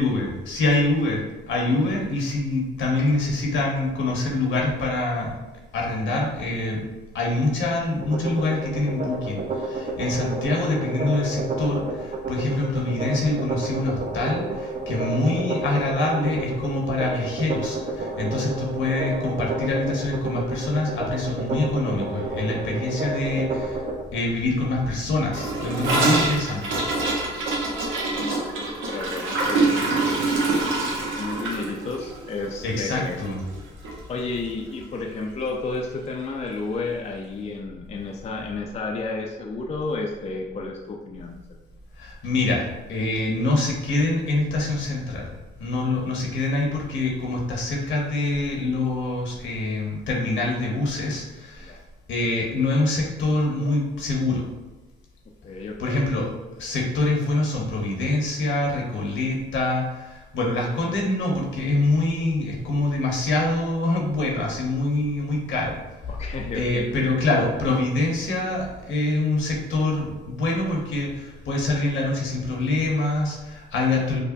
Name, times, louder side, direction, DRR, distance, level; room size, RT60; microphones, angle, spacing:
voice 1, 0.0-5.4 5.7-6.8 7.1-26.9 32.6-33.4 42.0-45.3 45.6-51.8 52.1-54.5 55.8-56.3 56.6-65.8 66.5-74.2, left 2 dB, 70° left, -1 dB, 1.1 m, -25 dB
sound 1, 8.0-24.0, right 2 dB, 40° right, 0.6 m, -30 dB
Gurgling / Toilet flush, 25.3-33.6 33.8-34.0 34.3-34.7 35.0-35.1 35.4-35.5 36.4-36.5, right 3 dB, 85° right, 0.9 m, -25 dB
voice 2, 27.3-30.0 31.1-33.2 34.1-41.4 51.6-51.8 55.4-56.0 66.1-66.9, left 3 dB, 35° left, 0 dB, 0.4 m, -32 dB
5.1 x 2.1 x 2.6 m, 1.1 s
cardioid pair, 90°, 20 cm